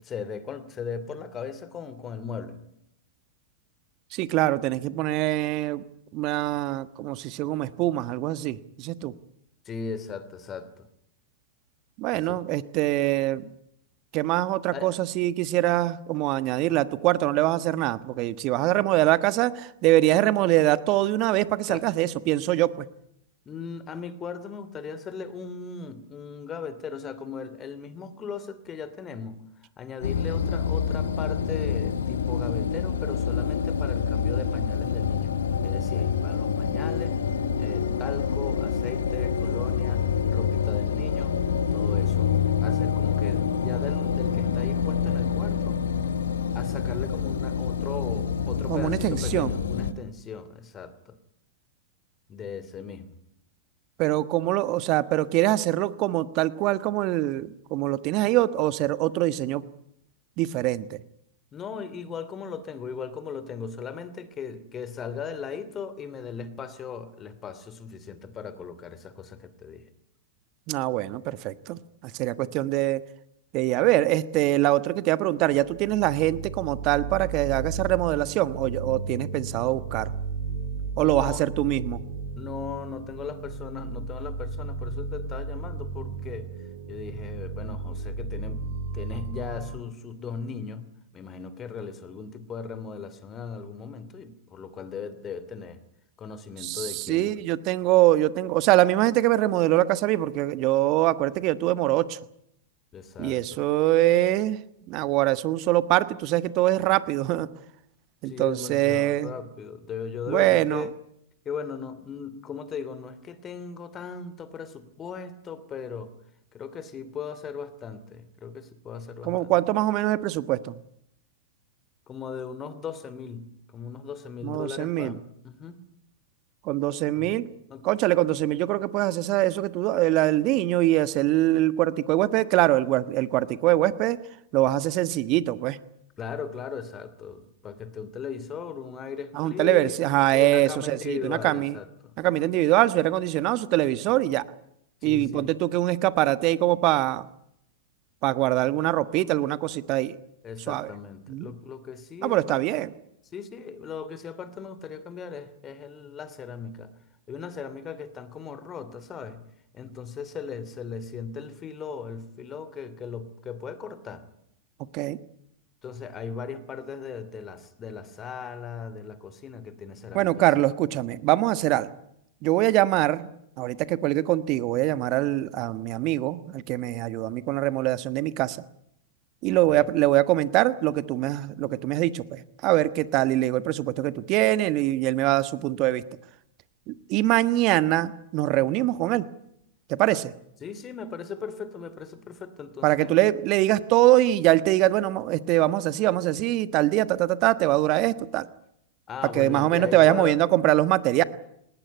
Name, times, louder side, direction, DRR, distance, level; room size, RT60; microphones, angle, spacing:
voice 1, 0.0-2.6 9.6-10.9 12.1-12.4 14.7-15.0 21.7-21.8 23.5-29.4 29.8-35.4 35.6-37.1 37.6-41.4 41.7-42.3 42.6-45.8 46.5-51.2 52.3-53.1 61.5-69.9 81.0-81.4 82.3-86.5 86.9-88.7 88.9-95.8 96.2-97.4 102.9-103.4 108.2-110.9 111.4-116.1 116.5-119.5 122.1-125.8 127.1-127.4 127.7-127.9 136.2-142.1 145.0-145.5 150.4-152.6 153.3-156.9 157.3-159.4 159.7-164.3 165.8-170.5 179.5-179.9 190.1-190.2 190.6-193.1 199.1-200.4, left 6 dB, 25° left, 14 dB, 2.9 m, -38 dB
voice 2, 4.1-5.8 6.1-9.1 12.0-13.5 14.1-22.9 48.7-49.5 54.0-59.6 60.4-61.0 70.7-73.0 73.5-80.1 81.0-82.0 96.6-102.2 103.2-104.6 104.9-107.5 108.2-109.3 110.3-110.9 119.2-120.8 124.4-125.2 126.6-127.5 127.8-134.2 134.5-135.8 139.3-141.8 142.2-144.4 145.0-147.3 148.2-150.2 150.7-150.9 151.3-151.5 152.2-152.9 164.9-165.2 170.1-171.9 172.4-173.3 173.6-178.6 179.4-186.0 186.9-189.3 189.9-190.3 192.8-198.5 199.3-201.2, right 16 dB, 45° right, 15 dB, 1.4 m, -23 dB
sound 1, 30.0-49.9, left 7 dB, 80° left, 1.5 m, -26 dB
sound 2, 75.5-89.8, right 4 dB, 70° right, 5.8 m, -34 dB
19.5 x 18.5 x 9.6 m, 0.75 s
hypercardioid pair, 115°, 0 cm